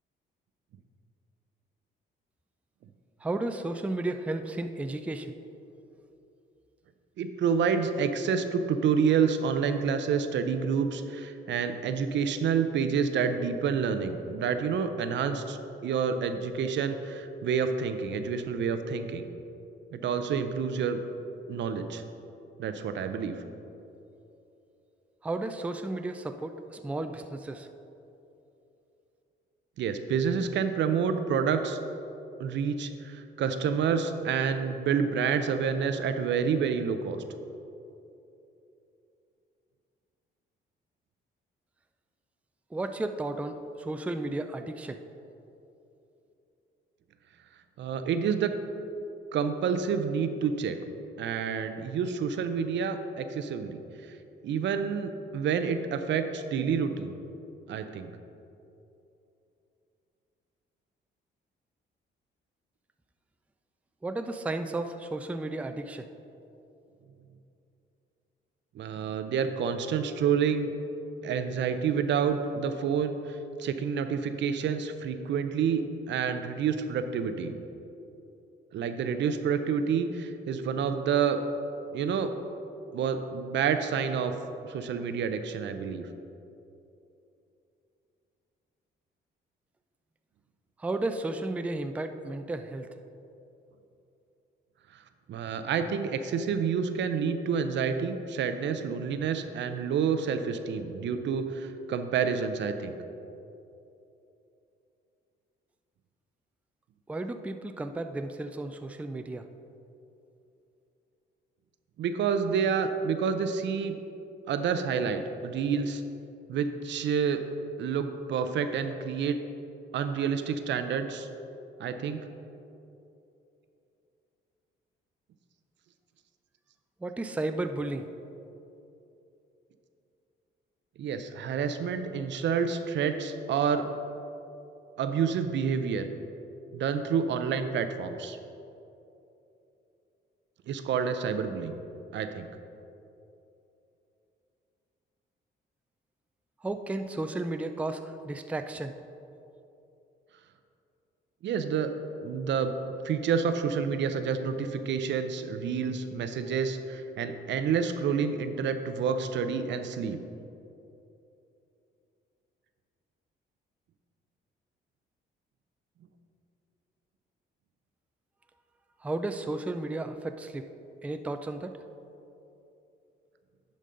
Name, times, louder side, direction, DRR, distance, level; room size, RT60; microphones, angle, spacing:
voice 1, 3.2-5.4 25.2-27.7 42.7-45.0 64.0-66.1 90.8-92.9 107.1-109.5 127.0-128.1 146.6-149.0 169.0-170.7 171.0-171.7, right 2 dB, 5° right, 7 dB, 0.4 m, -33 dB
voice 2, 7.2-15.6 15.8-19.3 19.9-21.0 21.5-22.0 22.6-23.3 29.8-31.8 32.4-37.2 47.8-48.5 49.3-50.8 51.2-53.8 54.4-57.2 57.7-58.1 68.8-70.7 71.2-77.6 78.7-81.4 81.9-82.3 82.9-84.4 84.6-86.1 95.3-103.0 112.0-114.0 114.5-116.0 116.5-117.4 117.8-119.4 119.9-121.3 121.8-122.2 131.0-133.8 135.0-136.1 136.7-138.4 140.7-141.8 142.1-142.5 151.4-151.9 152.2-152.7 153.0-160.2, right 6 dB, 65° right, 9 dB, 0.6 m, -28 dB
10.0 x 5.3 x 3.8 m, 2.8 s
cardioid pair, 90°, 20 cm